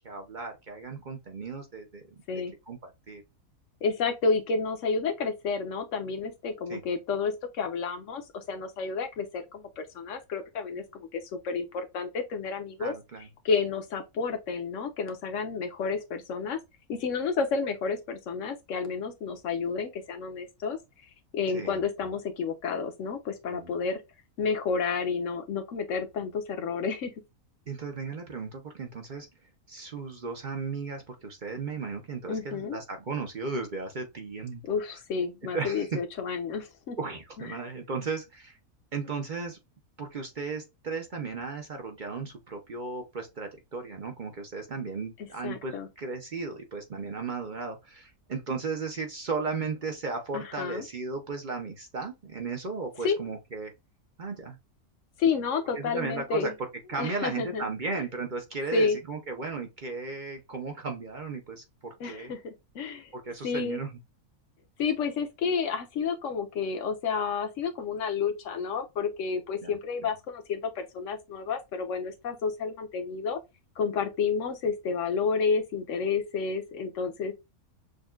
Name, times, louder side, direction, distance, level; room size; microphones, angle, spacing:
voice 1, 0.0-2.0 2.7-3.2 6.7-6.8 12.8-13.3 21.5-21.8 23.5-23.7 27.7-29.3 29.7-34.6 35.5-35.9 37.0-38.6 38.9-39.6 40.0-53.7 54.2-54.6 55.8-62.3 63.1-63.9 69.6-69.8 70.0-70.1, right 4 dB, 45° right, 0.7 m, -35 dB
voice 2, 3.8-12.9 13.4-16.6 16.9-20.8 21.3-24.0 24.4-27.1 32.3-32.8 34.7-37.0 37.4-37.6 45.2-45.9 50.3-50.8 53.0-53.2 55.2-56.5 57.0-57.6 58.7-59.0 62.0-63.1 63.4-63.8 64.8-73.4 73.8-77.3, left 5 dB, 60° left, 1.1 m, -30 dB
6.4 x 2.3 x 2.3 m
omnidirectional pair, 1.5 m